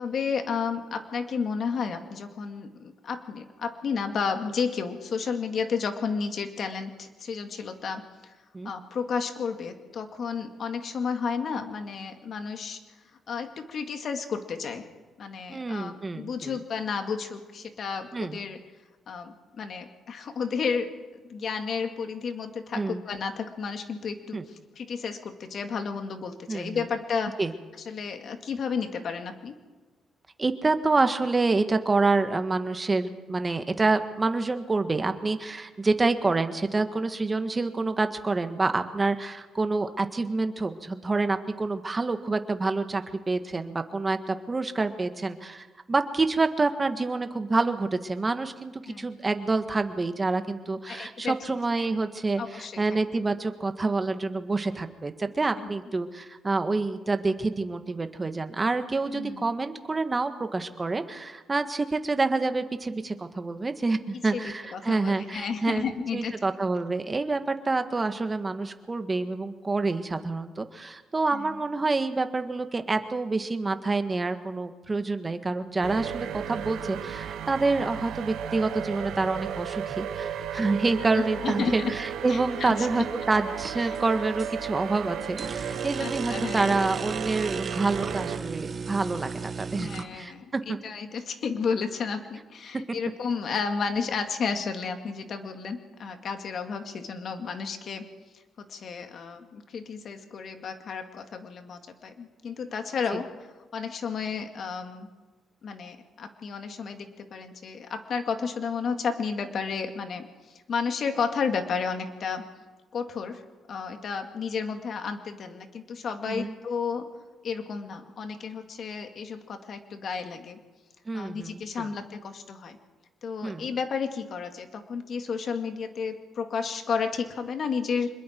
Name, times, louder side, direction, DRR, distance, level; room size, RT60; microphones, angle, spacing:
voice 1, 0.0-8.3 8.6-12.8 13.3-14.8 15.2-18.6 19.1-20.9 21.2-27.3 27.9-29.5 48.9-49.1 50.9-51.4 51.8-51.9 52.4-53.0 55.6-55.7 59.1-59.5 64.1-66.3 71.3-71.6 76.2-76.4 81.1-81.9 82.3-83.1 83.8-84.0 86.0-86.8 89.7-98.1 98.7-103.3 103.7-105.1 105.6-112.4 112.9-113.4 113.7-117.1 117.4-120.6 121.1-122.8 123.2-128.1, left 5 dB, 55° left, 6 dB, 2.2 m, -32 dB
voice 2, 15.5-16.6 18.1-18.4 22.7-23.0 24.3-24.4 26.5-26.8 27.4-27.5 30.4-65.8 66.1-89.9 90.1-90.8 103.1-103.2 116.2-116.5 121.1-121.9 123.4-123.7, right 3 dB, 25° right, 8 dB, 1.6 m, -27 dB
sound 1, 75.8-88.4, right 8 dB, 80° right, 1.1 m, -34 dB
sound 2, 82.6-83.1 83.5-84.5 85.4-90.0, right 5 dB, 40° right, 1.4 m, -35 dB
25.5 x 22.0 x 4.6 m, 1.3 s
cardioid pair, 90°, 0 cm